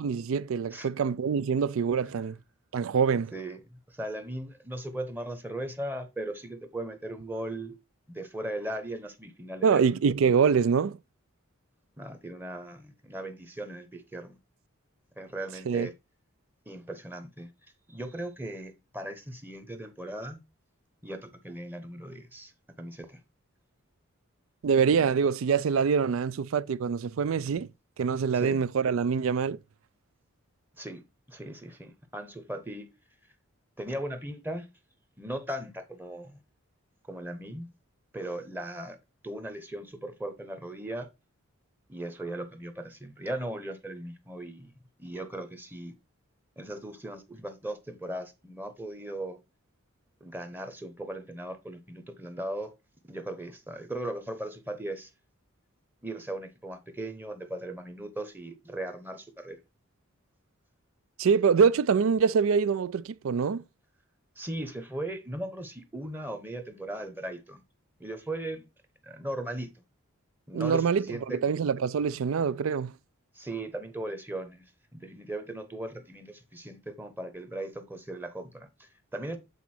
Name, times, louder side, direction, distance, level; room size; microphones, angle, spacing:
voice 1, 0.0-2.4 2.7-3.3 9.6-11.0 15.7-15.9 24.6-27.7 28.0-29.6 61.2-63.6 70.5-72.9, right 6 dB, 70° right, 0.4 m, -25 dB
voice 2, 3.3-7.8 8.1-9.9 12.0-14.4 15.2-15.9 16.7-17.5 17.9-20.4 21.0-22.5 22.8-23.2 28.3-28.6 30.8-31.0 31.3-32.9 33.8-34.7 35.2-36.4 37.1-37.7 38.1-39.0 39.2-41.1 41.9-44.7 45.0-45.9 46.6-49.4 50.2-52.7 53.1-55.1 56.0-59.6 64.4-67.6 68.0-68.6 69.0-69.8 70.5-71.4 73.3-74.6 74.9-79.4, right 1 dB, 10° right, 0.9 m, -38 dB
8.2 x 4.0 x 4.3 m
head